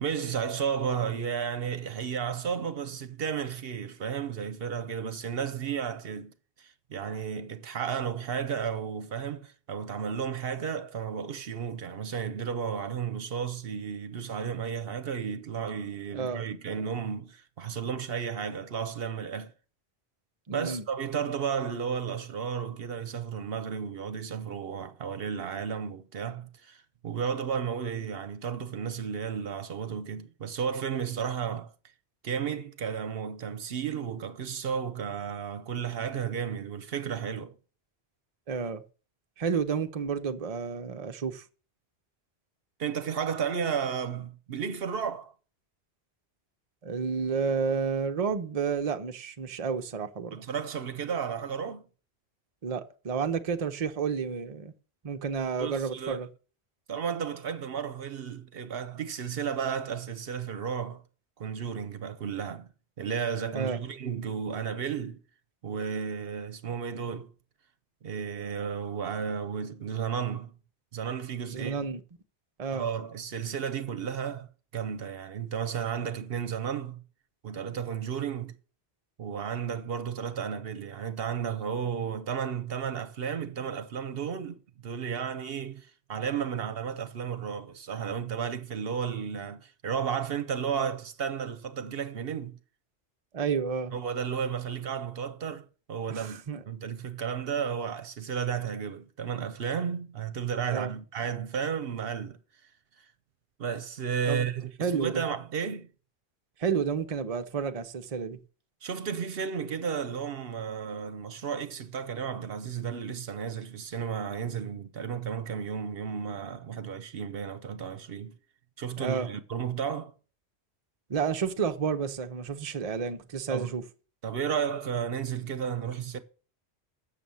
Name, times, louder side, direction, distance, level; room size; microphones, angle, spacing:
voice 1, 0.0-19.5 20.5-31.7 32.2-37.6 42.8-45.3 50.3-51.8 55.6-56.2 56.9-61.0 61.4-62.7 63.0-65.2 65.6-67.3 68.0-70.5 70.9-71.8 72.7-74.5 74.7-77.0 77.4-78.5 79.2-92.6 93.9-102.4 103.6-105.9 108.8-118.4 118.8-120.1 123.5-123.7 124.2-126.2, right 7 dB, 65° right, 0.9 m, -33 dB
voice 2, 16.1-16.5 20.5-20.8 38.5-38.8 39.4-41.4 46.8-50.4 52.6-54.7 55.0-56.3 63.5-63.8 71.5-72.0 72.6-72.9 93.3-93.9 96.1-96.6 100.7-100.9 104.3-104.5 104.8-105.2 106.6-108.4 119.0-119.3 121.1-123.8, right 6 dB, 40° right, 0.7 m, -30 dB
7.7 x 6.7 x 6.9 m
omnidirectional pair, 1.1 m